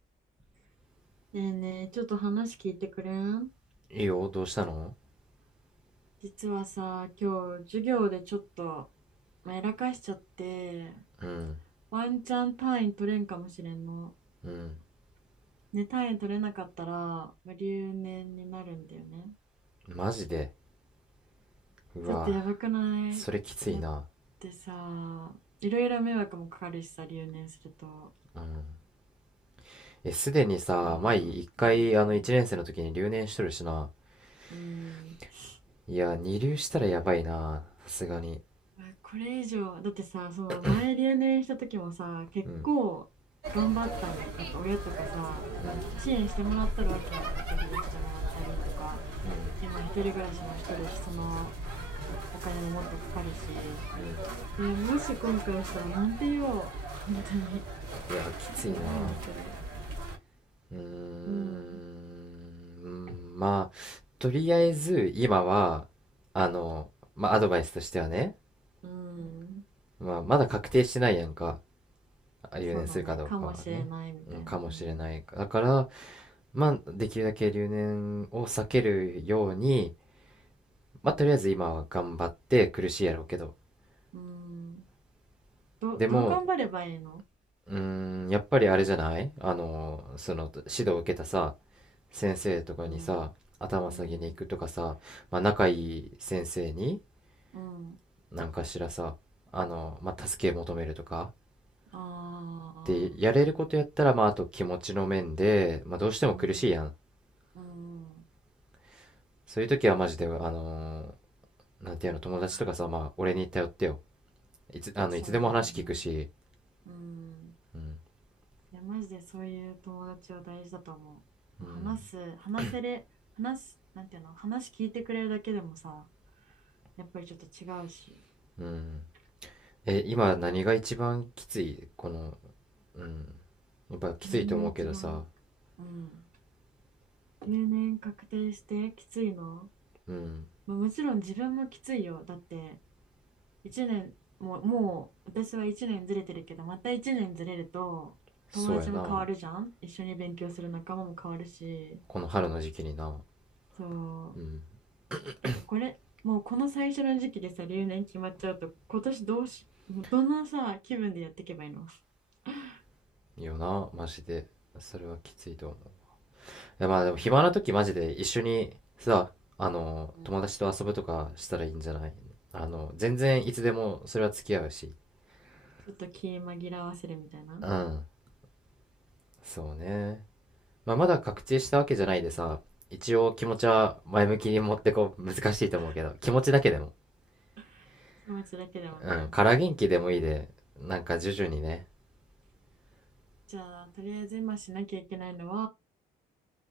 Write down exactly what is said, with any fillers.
ねえねえ、ちょっと話聞いてくれん？いいよ、どうしたの？実はさ、今日授業でちょっと、まあ、やらかしちゃって、うん、ワンチャン単位取れんかもしれんの。うん。ね、単位取れなかったら、まあ、留年になるんだよね。マジで？うちょっとわ、やばくない？それきついだっな。てさ、いろいろ迷惑もかかるしさ、留年すると。うん。え、すでにさ、前一回、あの、一年生の時に留年しとるしな。うん。いや、二流したらやばいな、さすがに。まあこれ以上、だってさ、その前留年した時もさ、結うん、構頑張ったんだよ。なんか親とかさ、うん、支援してもらったわけやん。学費出してもらったりとか、うん、今一人暮らしもしてるし、そのお金ももっとかかるし、うん。でもし今回したらなんて言おう、本当に。いや、きついな。すごい迷惑だよ。うーうん。ん、まあ、とりあえず、今は、あの、まあ、アドバイスとしてはね、うん。まあ、まだ確定してないやんか。あ留そうだね。年するかどうかもしれかはね。ないみうん、たいな。かもしれない。だから、まあ、できるだけ留年を避けるように、まあ、とりあえず今は頑張って苦しいやろうけど、うん。ど、でも、どう頑張ればいいの？うーん、やっぱりあれじゃない？あの、その、指導を受けたさ、先生とかにうん。さ、頭下げに行くとかさ、まあ、仲いい先生に、うん。なんかしらさ、あの、まあ、助け求めるとか、で、あやれることやったら、まあ、あと気持ちの面で、まあ、どうしても苦しいやん。あ、うん。そういう時はマジで、あのーなんていうの、友達とかさ、まあ、俺に頼ってよ。いつ、あの、いつそうだでも話聞くね。し、うん。うん、いや、マジでそういう友達は大事だと思う。うん、話す、話せれ、話す、なんていうの、話聞いてくれるだけでもさ、やっぱりちょっと違うし。うん。え、今何が一番きついこの、うん。やっぱきついと思う何がけどさ、一番、うん。留年確定してきついの？うん、まあ、もちろん自分もきついよ。だって、一年、もう、もう、私は一年ずれてるけど、また一年ずれると、友達も変そうやな。わるじゃん。一緒に勉強する仲間も変わるし、この春の時期にな。そう。うん。これ、もうこの最初の時期でさ、留年決まっちゃうと、今年どうし、もうどんなさ、気分でやっていけばいいの？いいよな、マジで。それはきついと思う。いや、まあでも暇な時マジで一緒にさ、あの、うん。友達と遊ぶとかしたらいいんじゃない？あの、全然いつでもそれは付き合うし。ちょっと気紛らわせるみたいな。うん。そうね。まあまだ確定したわけじゃないでさ、一応気持ちは前向きに持ってこう、難しいと思うけど、気持ちだけでも。気持ちだけでもうん、ね。から元気でもいいで、なんか徐々にね。じゃあ、とりあえず今しなきゃいけないのは、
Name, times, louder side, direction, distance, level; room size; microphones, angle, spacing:
voice 1, 1.3-3.5 6.2-8.8 9.4-11.0 11.9-14.1 15.7-19.3 22.1-23.3 23.7-23.8 24.4-25.3 25.6-28.1 30.8-31.3 32.2-32.3 34.5-35.6 38.8-43.0 43.5-45.4 46.0-49.0 49.6-51.5 52.4-53.8 54.6-57.6 58.7-59.6 61.2-61.8 63.1-63.2 68.8-69.6 72.7-75.1 84.1-84.8 85.8-87.2 92.8-93.3 93.9-94.3 95.6-95.9 97.5-98.0 101.9-103.1 106.3-106.9 107.5-108.2 112.5-112.7 115.2-116.0 116.9-117.5 118.7-121.2 121.6-123.0 123.4-123.7 123.9-126.1 127.0-128.2 134.2-135.2 135.8-136.3 137.4-139.7 140.7-142.8 143.7-144.1 144.4-145.0 145.3-148.1 148.5-152.0 153.8-154.4 155.4-155.9 156.2-158.6 158.9-162.0 162.4-162.8 167.2-167.3 170.2-170.3 175.9-177.7 185.8-185.9 187.6-187.9 188.2-189.3 193.5-195.7, right 6 dB, 50° right, 0.8 m, -34 dB
voice 2, 3.9-4.9 11.2-11.6 14.4-14.7 19.9-20.5 21.9-22.3 23.3-24.0 28.3-28.7 29.7-33.9 34.2-35.3 35.9-38.4 40.5-40.8 42.5-42.6 45.6-45.9 49.2-49.5 53.9-54.2 58.1-59.2 60.7-65.8 66.3-66.8 67.2-68.3 70.0-71.6 72.5-73.8 74.3-76.3 76.5-79.9 81.0-83.5 86.0-86.4 87.7-91.5 92.1-93.3 93.7-97.0 98.3-99.1 99.5-101.3 102.9-106.9 108.9-109.1 109.5-111.1 111.8-114.0 114.7-116.3 117.7-118.0 121.6-121.9 122.6-122.7 128.6-129.0 129.4-129.5 129.9-132.3 132.9-133.3 133.9-135.2 140.1-140.5 148.5-149.2 152.1-153.2 154.4-154.6 155.1-155.6 163.4-164.4 164.7-165.2 165.5-165.7 166.4-168.7 169.0-169.3 169.6-172.1 172.5-174.9 177.6-178.0 179.4-180.2 180.9-182.6 183.0-186.9 189.0-190.4 190.8-191.8, right 1 dB, 5° right, 0.4 m, -29 dB
sound 1, 43.4-60.2, right 1 dB, 70° right, 1.1 m, -36 dB
2.5 x 2.1 x 2.5 m
cardioid pair, 110°, 17 cm